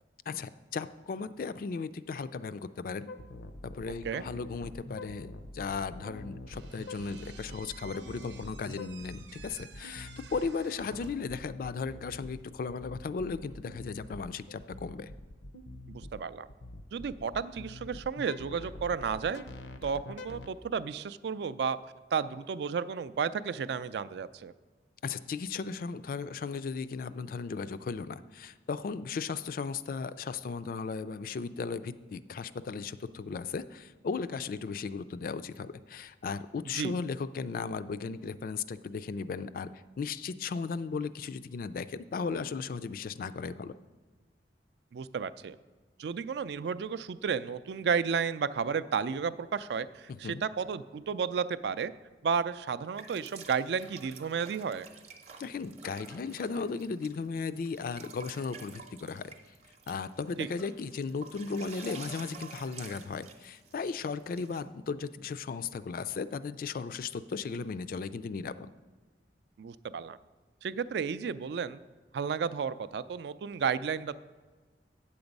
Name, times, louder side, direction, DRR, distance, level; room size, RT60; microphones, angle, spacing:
voice 1, 0.3-3.1 3.6-15.1 25.0-39.7 40.0-43.7 50.1-50.4 55.4-59.3 59.9-68.7, left 5 dB, 50° left, 14 dB, 0.3 m, -36 dB
sound 1, 3.1-20.5, left 1 dB, 85° left, 0.6 m, -45 dB
Slam / Squeak, 6.5-11.4, right 6 dB, 80° right, 0.7 m, -52 dB
voice 2, 15.9-16.5 16.9-19.4 19.8-21.8 22.1-24.5 36.7-36.9 44.9-45.6 46.0-51.9 52.2-54.9 60.4-60.5 69.6-70.2 70.6-71.8 72.1-74.2, right 6 dB, 65° right, 14 dB, 0.3 m, -32 dB
sound 2, 53.0-64.6, right 5 dB, 35° right, 0.8 m, -50 dB
8.6 x 7.0 x 5.2 m, 1.4 s
head